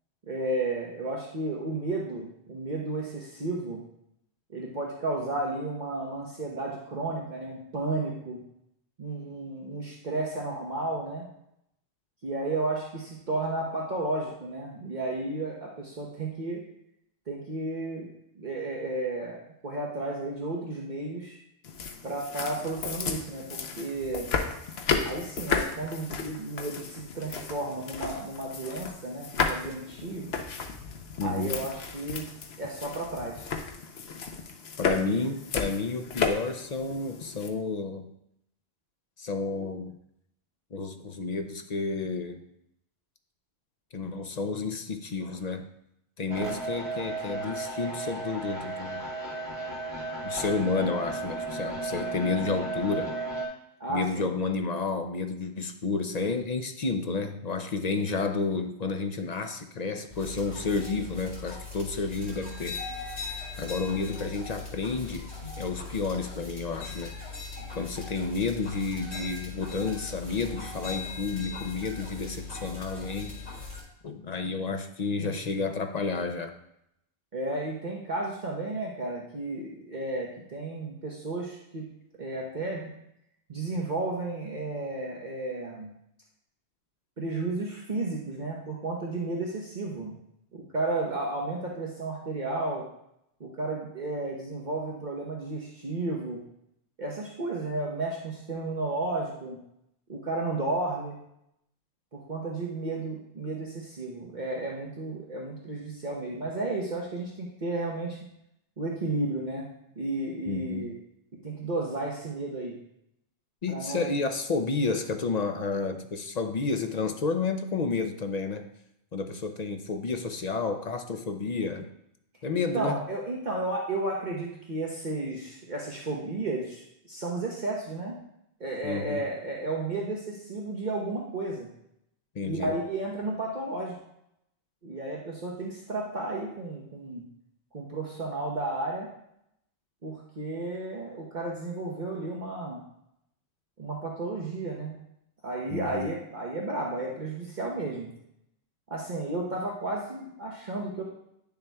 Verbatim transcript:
É, eu acho que o medo, o medo excessivo, ele pode causar ali uma, uma ansiedade crônica, né? Um pânico, um um estresse anormal, né? Que aí eu acho que se torna patológico, né? E aí a pessoa tem que, tem que é, é, é, correr atrás aí de outros meios para estar solucionando isso, né? Porque aí sim, né? Quando o medo se transforma numa, numa doença, né? Que é permitido, aí eu acho que é só para trás. Para mim, para mim o pior são, são, são os, os medos que, que não são os instintivos, né? Tem medos que, que, que é do instinto do, do, do, do ser humano, eu acho, né? Tipo, assim, você tem medo de altura, Ah, medo de sim. algum animal, medo de escuro, isso aí é instinto, né? Eu acho que vem já do quando a gente nasce, cresce, por ser um ser vivo, né? Eu acho que todo ser vivo deve ter. Agora, o medo que a gente aprende é os piores pra mim, eu acho, né? Quando você tem medo de, de mudança, medo de falar em público, medo de decepcionar alguém, aí eu acho que já chega a atrapalhar já. É, e tem casos também, né, cara, que, é, que tem pessoas que é, até desenvolvem é, é, prejuízos físicos, né, por conta de medo excessivo. O cara a- aumenta a pressão arterial, o cara é, desenvolve problema digestivo, essas coisas, né, mexe com o sistema imunológico, o cara não dorme por conta de medo, medo excessivo. É, é muito, é muito prejudicial mesmo. Mas é isso, eu acho que a gente tem que ter realmente o equilíbrio, né? E, Uhum. e, e tem que dosar esse medo aí, E, para se- e não. as fobias que a turma, ah, tipo, essas fobias e transtorno entra como medo também, né? Quando a pessoa tem fobia social, claustrofobia, é medo, Então, né? eu, então eu, eu acredito que esses, essas fobias são os excessos, né? É, Uhum. é, é, é o medo excessivo de alguma coisa. E Entendi. aí entra no patológico. E aí a pessoa tem que se tratar aí com, com, com um profissional da área, porque o cara desenvolveu ali uma, uma patologia, né? Aí, aí, Uhum. aí é brabo, aí é prejudicial mesmo. Assim, eu tava quase achando que eu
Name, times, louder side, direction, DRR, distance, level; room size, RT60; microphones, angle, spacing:
voice 1, 0.3-3.8 4.5-8.4 9.0-11.3 12.2-16.6 17.3-18.1 18.3-21.4 22.0-24.3 25.0-30.3 31.2-32.2 32.6-33.5 53.8-54.3 77.3-81.9 82.2-82.9 83.5-85.9 87.2-90.2 90.5-92.8 93.4-96.4 97.0-99.6 100.1-101.2 102.1-108.2 108.8-109.7 110.0-110.9 111.4-112.8 113.7-114.2 122.5-128.2 128.6-131.7 132.4-133.9 134.8-137.2 137.7-139.1 140.0-142.8 143.8-144.9 145.4-148.1 148.9-151.0, right 2 dB, 45° right, -3 dB, 1.1 m, -33 dB
sound 1, 21.6-37.5, left 5 dB, 70° left, 1.0 m, -34 dB
voice 2, 31.2-31.5 34.8-38.1 39.2-40.0 40.7-42.4 43.9-45.7 46.2-49.0 50.2-53.1 53.9-62.8 63.2-65.3 65.6-67.1 67.8-73.3 74.0-76.5 110.5-110.9 113.6-118.7 119.1-121.9 122.4-123.0 128.8-129.2 132.3-132.7 145.7-146.1, left 4 dB, 50° left, 6 dB, 0.6 m, -31 dB
sound 2, 46.3-53.5, right 3 dB, 75° right, 2.4 m, -34 dB
sound 3, 60.1-73.8, left 4 dB, 90° left, 3.0 m, -40 dB
10.5 x 6.9 x 2.3 m, 0.78 s
omnidirectional pair, 1.1 m